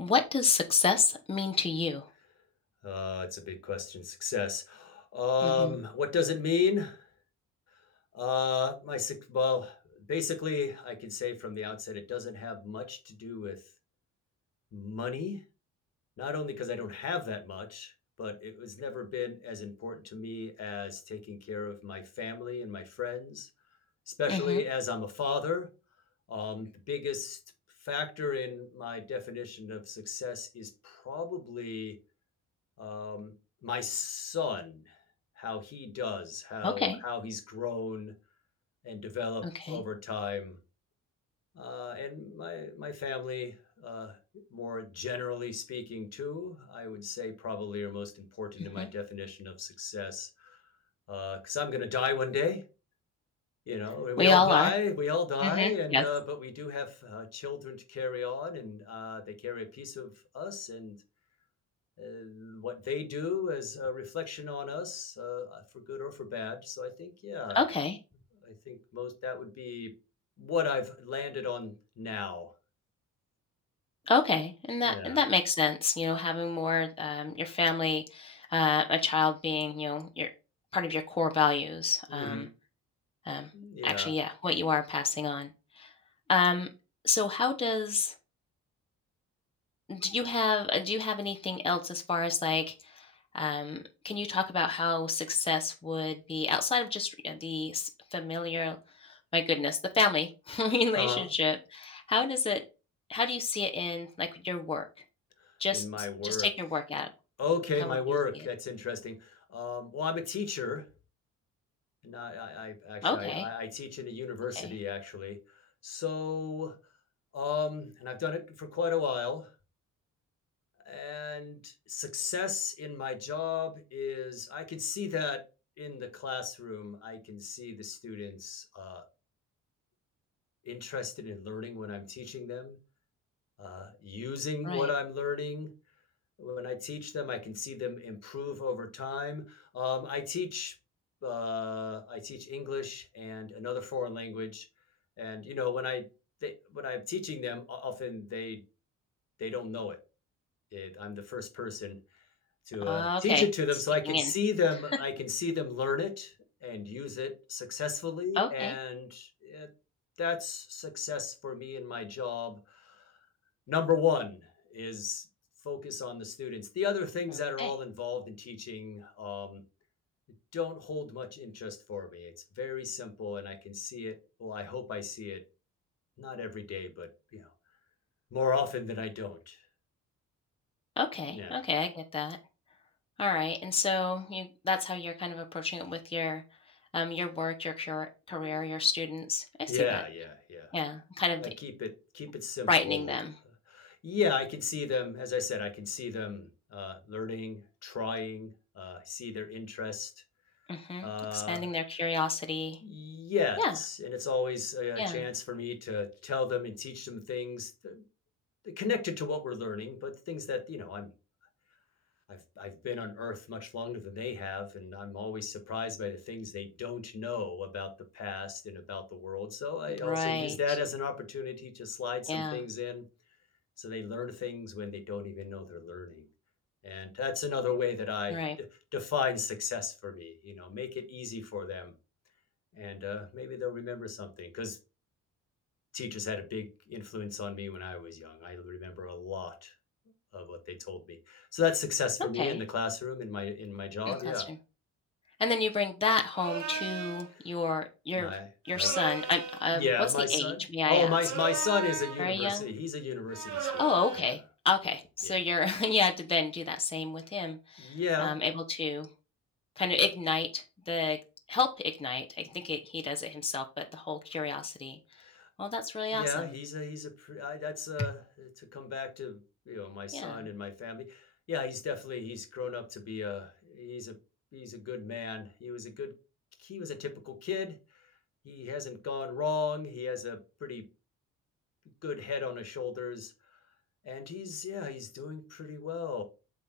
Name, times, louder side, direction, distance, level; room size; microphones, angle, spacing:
voice 1, 0.0-2.1 5.4-5.7 24.3-24.6 36.6-37.0 39.4-39.8 48.6-48.9 54.2-54.7 55.4-56.0 67.5-68.0 74.1-80.3 80.7-82.5 83.2-83.5 83.8-85.9 86.3-86.7 87.0-88.1 89.9-102.6 103.1-104.8 105.6-107.1 107.8-107.9 113.0-113.5 114.5-114.7 134.6-134.9 152.8-153.4 154.1-154.3 158.4-158.7 167.6-167.7 181.0-182.4 183.2-186.4 186.9-190.0 190.7-191.5 192.7-193.3 200.7-202.8 203.6-203.7 205.0-205.2 220.0-220.6 222.3-222.6 228.3-228.6 242.4-242.6 244.1-244.5 245.4-248.3 248.7-249.8 250.3-251.1 252.2-252.7 253.6-254.4 254.6-259.1 259.8-261.2 261.5-265.0 265.6-266.2 268.0-268.1 270.1-270.5, left 5 dB, 20° left, 1.0 m, -30 dB
voice 2, 2.8-7.1 8.1-13.6 14.7-15.4 16.2-17.9 18.2-23.5 24.1-25.7 26.3-27.4 27.8-32.0 32.8-33.3 33.6-35.0 35.4-38.1 38.8-40.6 41.5-50.6 51.1-52.6 53.7-60.9 62.0-67.6 68.4-69.9 70.4-72.5 74.8-75.2 82.1-82.5 83.5-84.1 100.9-101.3 105.7-106.5 107.4-110.9 112.0-115.4 115.8-116.8 117.3-119.5 120.8-125.4 125.8-129.0 130.6-132.8 133.6-135.7 136.4-140.7 141.2-144.7 145.2-146.0 146.4-148.6 149.4-150.0 150.7-152.0 152.7-156.3 156.6-159.7 160.2-163.0 163.7-164.4 164.7-165.3 165.6-169.6 170.5-175.4 176.2-177.5 178.3-179.6 181.3-181.6 189.7-190.7 191.4-193.2 193.7-198.5 198.7-200.2 201.0-201.7 202.8-208.0 208.6-211.1 212.3-223.0 223.8-226.3 226.8-228.7 228.9-231.9 232.7-234.8 235.9-239.7 240.3-244.5 247.3-247.5 248.2-248.5 248.7-248.9 249.7-250.6 250.9-253.8 254.1-254.2 255.2-255.4 257.8-258.3 259.9-260.1 265.2-265.5 266.1-269.4 269.7-274.1 274.5-276.1 276.6-278.0 278.4-280.8 282.0-283.3 284.0-286.2, left 6 dB, 60° left, 1.6 m, -35 dB
sound 1, 246.3-247.3 248.7-249.7 251.1-252.3 253.3-254.3, right 8 dB, 70° right, 1.4 m, -36 dB
7.8 x 3.7 x 4.3 m
cardioid pair, 90°, 30 cm